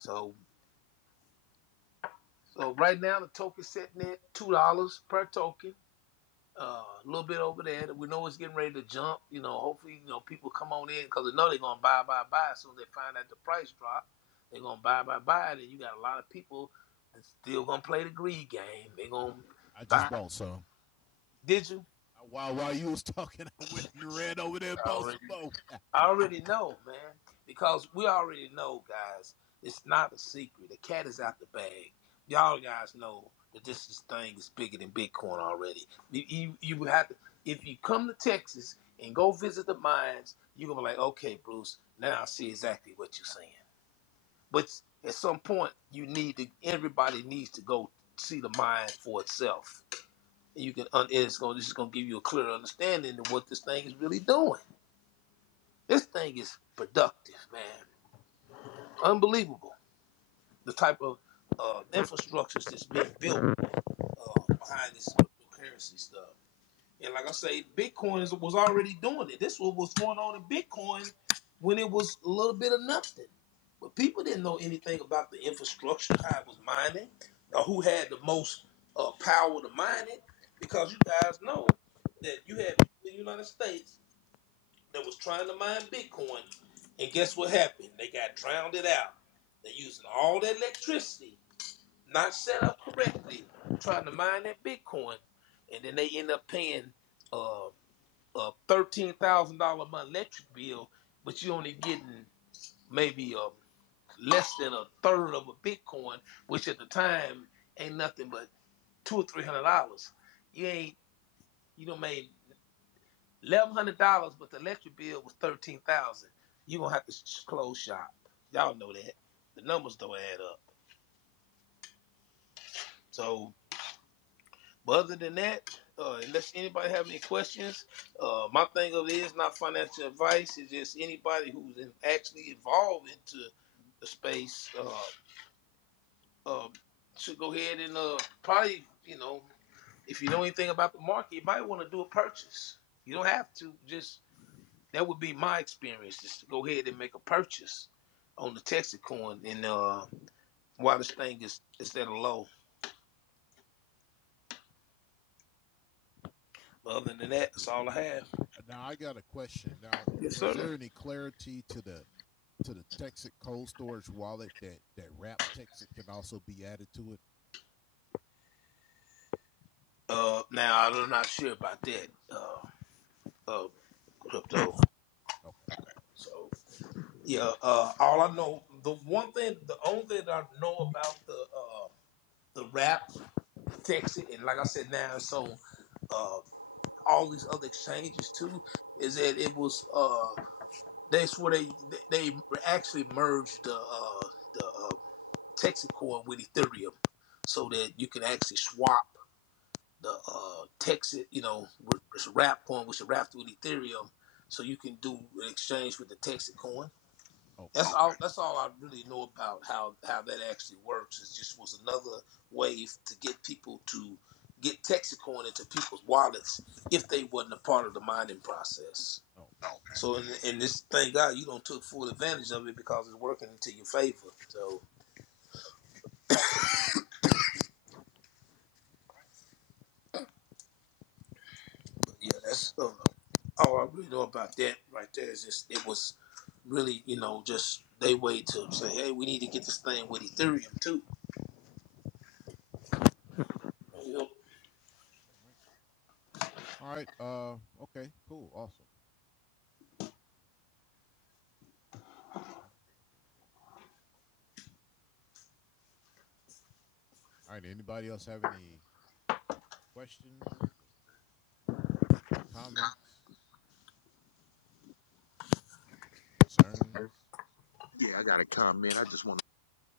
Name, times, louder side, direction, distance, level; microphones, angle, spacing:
voice 1, 0.0-0.3 2.0-2.2 2.6-5.7 6.6-14.0 14.5-16.7 17.4-19.4 19.9-20.1 21.4-21.8 23.7-24.2 24.8-25.1 25.9-27.1 27.6-29.2 29.6-31.9 32.3-33.2 33.6-35.8 36.1-37.1 37.5-38.7 39.0-40.2 40.6-43.5 44.5-47.9 48.2-50.0 50.6-54.6 55.9-57.8 58.5-59.8 60.7-61.2 61.5-65.3 65.6-66.3 67.0-73.3 73.8-77.1 77.5-78.6 79.0-80.2 80.6-81.7 82.2-83.8 84.9-86.6 87.0-89.1 89.6-91.8 92.1-95.2 95.7-96.9 97.3-97.7 98.3-100.9 101.2-102.2 102.5-103.5 104.2-107.5 107.8-108.5 109.1-110.1 110.5-110.9 111.8-112.3 113.4-116.3 116.7-118.1 118.5-119.1 119.6-120.6 122.6-124.0 124.9-133.5 134.0-135.5 136.5-136.7 137.2-139.4 139.8-142.7 143.1-144.2 144.9-147.9 148.4-150.3 150.8-152.5 152.8-152.9 154.5-154.6 156.5-158.3 159.9-160.7 165.4-165.6 170.1-172.7 173.5-173.7 174.2-174.9 175.3-175.4 175.7-175.8 176.2-181.9 182.6-183.3 183.6-185.8 186.1-186.4 187.0-190.8 191.1-195.0 195.6-196.9 197.4-199.0 200.0-204.1 204.5-206.9 207.7-212.2 212.5-214.2 214.6-216.6 216.9-219.2 219.6-224.8 225.5-225.8 226.3-228.0 230.1-230.3 231.4-233.1 233.6-241.0 242.5-242.6 242.8-244.3 246.3-246.8 250.0-250.1 251.9-252.6 253.7-253.9 254.6-254.7 258.4-258.5 259.3-259.6 260.5-260.7 261.7-262.9 265.4-265.6 266.4-267.4 267.8-267.9 268.9-269.0, left 28 dB, 45° left, 0.9 m, -32 dB
voice 2, 19.7-20.6 22.1-25.8 158.6-160.1 160.3-162.1 162.6-167.2 175.4-175.5 207.6-207.7 219.4-220.1 245.4-245.5 246.8-248.8 252.6-252.7 257.5-258.8 260.0-260.6 262.5-262.9 266.6-266.9, left 5 dB, 15° left, 2.5 m, -43 dB
sound 1, 186.5-196.0, right 1 dB, 85° right, 3.7 m, -45 dB
voice 3, 267.9-269.4, left 5 dB, 75° left, 0.6 m, -30 dB
figure-of-eight pair, 90°, 0 cm